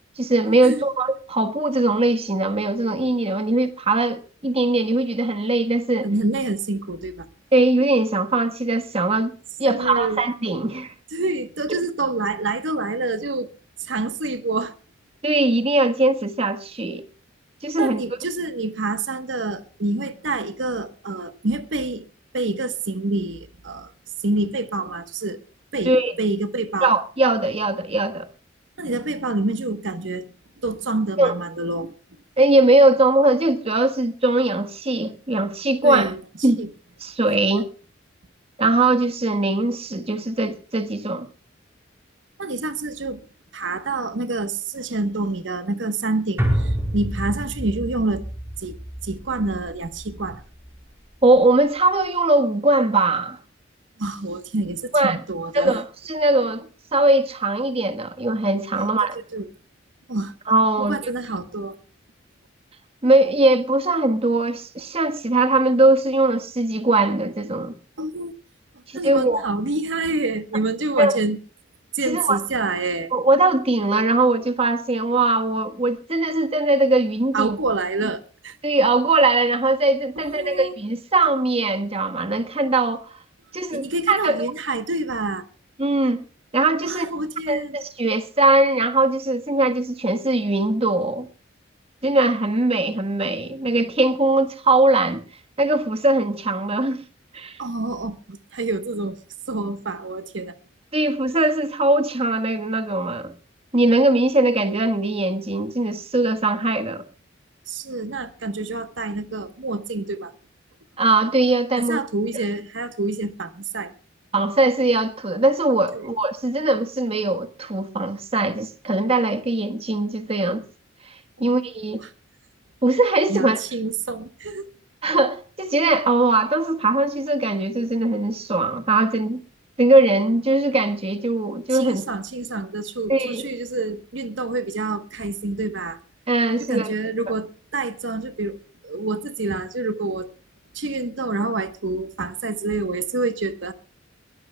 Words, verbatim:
就是没有做过跑步这种类型的，没有这种毅力的话，你会爬了一点点，你会觉得很累，但是很很累很辛苦，对吧？对，有点想放弃的，想到要爬到是，山顶。对，都就是都来来都来了，就尝试一波。对，一定要坚持下去，就是很多。那你就是你爬山的，你会带一个呃，你会背背一个行李呃行李背包吗？就是背背对，一个背包，要要的要的要的。那你的背包里面就感觉都装得满满的咯。哎，也没有装不就主要是装氧气、氧气罐、对，气，水，然后就是零食，就是这这几种。那你上次就爬到那个四千多米的那个山顶，你爬上去你就用了几几罐的氧气罐啊？我我们差不多用了五罐吧，哇，我天，也是挺罐多的。那种是那种稍微长一点的，因为很长的嘛。对对对，哇，然后五罐真的好多。没也不算很多，像其他他们都是用了十几罐的这种。哦，其那你们实我好厉害耶！你们就完全坚持其实我下来耶，我我到顶了，然后我就发现哇，我我真的是站在那个云顶，熬过来了。对，熬过来了，然后在这站在那个哦，云上面，你知道吗？能看到，就是你你可以看到看的，云海对吧？嗯，然后就是哇，我看的天，是雪山，然后就是剩下就是全是云朵，真的很美很美，那个天空超蓝，那个辐射很强的。哦哦，还有这种说法，我的天呐！对，辐射是超强的那那种的，你能够明显的感觉到你的眼睛真的是受到伤害的。是，那感觉就要戴那个墨镜对吧？啊，对，要戴墨镜。还是要涂一些，还要涂一些防晒。防晒是要涂的，但是我对，我是真的是没有涂防晒，就是可能戴了一个眼镜就这样子，因为不是很比较喜欢，轻松。就觉得哦哇，当时爬上去这感觉就真的很爽，然后整整个人就是感觉就就很清爽清爽的出出去对，就是运动会比较开心，对吧？嗯，就是的，感觉如果带妆，就比如呃我自己啦，就如果我去运动，然后我还涂防晒之类的，我也是会觉得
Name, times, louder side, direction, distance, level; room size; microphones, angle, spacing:
voice 1, 0.2-6.1 7.5-9.3 9.6-10.9 11.7-11.8 15.2-17.0 17.6-18.0 25.8-26.1 26.8-28.3 31.2-31.4 32.4-36.1 36.4-36.6 37.0-37.7 38.6-41.3 51.2-53.4 54.9-55.2 55.5-59.2 60.5-61.1 63.0-67.8 68.9-69.4 71.0-71.2 72.1-72.4 73.1-77.6 78.6-83.1 83.5-84.5 85.8-86.2 86.5-87.1 87.5-91.3 92.0-95.2 95.6-97.0 97.3-97.6 100.9-103.3 103.7-107.0 111.0-112.0 114.3-120.6 121.4-122.0 122.8-123.6 125.0-129.4 129.8-132.0 133.1-133.5 136.3-136.9, right 2 dB, 30° right, 1.4 m, -20 dB
voice 2, 6.0-7.3 9.7-10.2 11.1-13.5 13.8-14.7 17.8-22.1 22.3-23.9 24.2-25.4 25.7-26.9 28.8-30.3 30.6-31.9 35.8-36.2 36.6-36.7 37.6-37.7 42.4-43.2 43.5-48.2 48.6-48.8 49.0-50.4 54.0-55.8 58.8-59.5 60.1-60.3 60.8-61.8 68.0-68.3 68.9-71.4 71.9-73.1 77.3-78.6 80.2-80.7 83.7-85.4 86.8-87.8 97.6-99.2 99.5-100.5 107.7-110.3 111.8-113.9 115.9-116.1 121.4-121.5 121.9-122.1 123.3-124.7 131.7-136.0 136.6-138.6 138.8-140.3 140.7-143.7, right 2 dB, 70° right, 1.2 m, -27 dB
sound 1, 46.4-50.8 51.2-51.3, equal, 15° right, 4.6 m, -28 dB
22.5 x 18.5 x 2.3 m
head